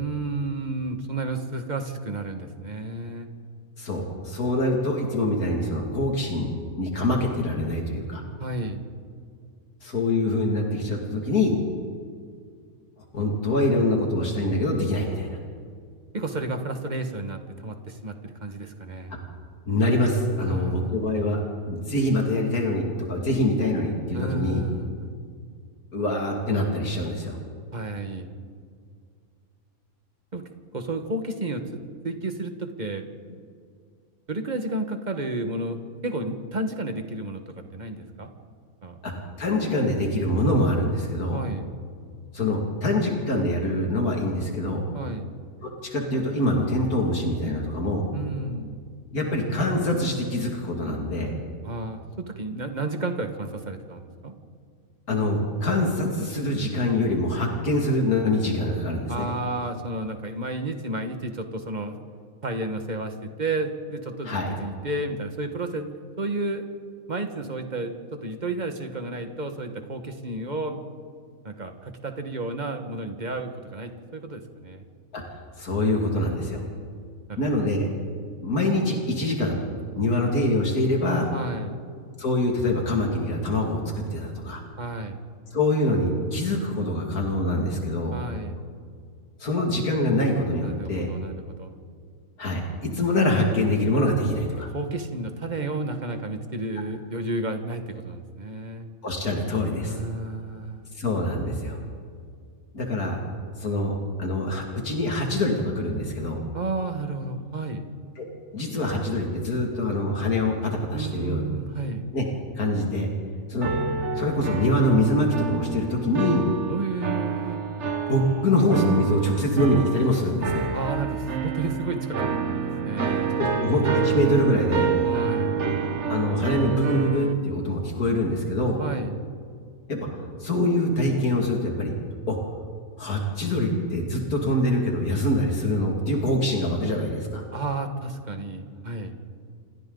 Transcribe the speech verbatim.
うーん、そうなりますと難しくなるんですね。そう、そうなるといつもみたいにその好奇心にかまけてられないというか、はい。そういう風になってきちゃった時に、本当はいろんなことをしたいんだけどできないみたいな。結構それがフラストレーションになって溜まってしまってる感じですかね。なります。あの、僕の場合は、ぜひまたやりたいのにとか、ぜひ見たいのにっていう時に、うわーってなったりしちゃうんですよ。はい。でも結構そういう好奇心をつ追求する時って、どれくらい時間かかるもの、結構短時間でできるものとかってないんですか？あ、あ、短時間でできるものもあるんですけど、はい、その短時間でやるのはいいんですけど、はい。どっちかっていうと今のテントウムシみたいなとかも、うん。やっぱり観察して気づくことなんで、ああ、その時にな何時間くらい観察されてたんですか？あの、観察する時間よりも発見するのに時間がかかるんですね。ああ、そのなんか毎日毎日ちょっとその菜園の世話してて、で、ちょっとずつ気はい。づいてみたいな、そういうプロセス、そういう毎日のそういったちょっとゆとりのある習慣がないと、そういった好奇心をなんかかき立てるようなものに出会うことがない、そういうことですかね。あ、そういうことなんですよ。なるほど。なので、毎日いちじかん庭の手入れをしていれば、はい。そういう例えばカマキリが卵を作ってたとか、はい。そういうのに気づくことが可能なんですけど、はい。その時間がないことによっなるほどなて、るほど。はい、いつもなら発見できるものができないとか、好奇心の種をなかなか見つける余裕がないってことなんですね。おっしゃる通りでうーす。ん。そうなんですよ。だから、その、あの、はうちにハチドリとか来るんですけど、ああ、なるほど。はい。実はハチドリってずーっとあの、羽をパタパタうーしてるようん、はい。ね、感じで、その、それこそ庭の水まきとかをしてる時に、おえ。僕のホースの水を直接飲みに来たりもするんですね。ああ、なんかすほんとにすごい近くにいますね。そうそう、ほんといちメートルぐらいで、はい。あの、羽のブーブーっていう音も聞こえるんですけど、はい。やっぱそういう体験をするとやっぱり、「あ、ハチドリってずっと飛んでるけど休んだりするの？」っていう好奇心が湧くじゃないですか。ああ、確かに。はい。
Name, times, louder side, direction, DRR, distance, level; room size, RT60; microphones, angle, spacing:
voice 1, 0.0-3.3 8.4-8.8 16.1-19.2 20.4-21.0 24.1-25.1 27.7-28.3 30.3-30.4 30.7-33.0 34.3-38.3 38.8-39.0 41.3-41.7 44.9-45.3 48.1-48.8 51.6-54.3 59.1-61.9 62.4-64.3 64.6-65.9 66.2-66.7 67.1-70.8 71.4-74.8 76.3-77.9 81.3-81.8 84.8-85.2 88.1-88.6 90.6-91.7 94.7-98.9 99.8-100.8 106.5-107.8 110.9-112.1 116.7-117.6 120.7-123.8 125.0-125.6 128.8-129.2 137.5-139.1, right 2 dB, 30° right, 5 dB, 1.7 m, -32 dB
voice 2, 3.8-6.5 6.8-8.2 9.8-11.5 13.1-15.4 19.7-21.4 21.7-24.6 25.9-27.4 39.0-39.1 39.4-41.4 42.3-44.8 45.6-48.0 49.1-51.3 55.1-59.3 64.2-64.5 75.1-75.2 75.6-76.6 77.4-77.9 78.4-79.6 80.0-81.3 82.2-84.6 85.5-88.1 89.4-91.1 92.4-94.7 99.0-100.0 101.0-101.8 102.7-103.2 103.6-106.4 108.2-108.3 108.5-111.4 112.1-112.2 112.6-113.1 113.5-113.7 114.2-116.5 118.1-120.7 123.4-124.9 126.1-128.8 129.9-130.0 130.4-131.9 132.3-132.4 133.0-137.4, left 1 dB, 80° left, 0 dB, 2.9 m, -24 dB
sound 1, 113.6-127.3, right 6 dB, 55° right, 1.3 m, -28 dB
28.0 x 25.5 x 4.0 m, 2.2 s
omnidirectional pair, 1.5 m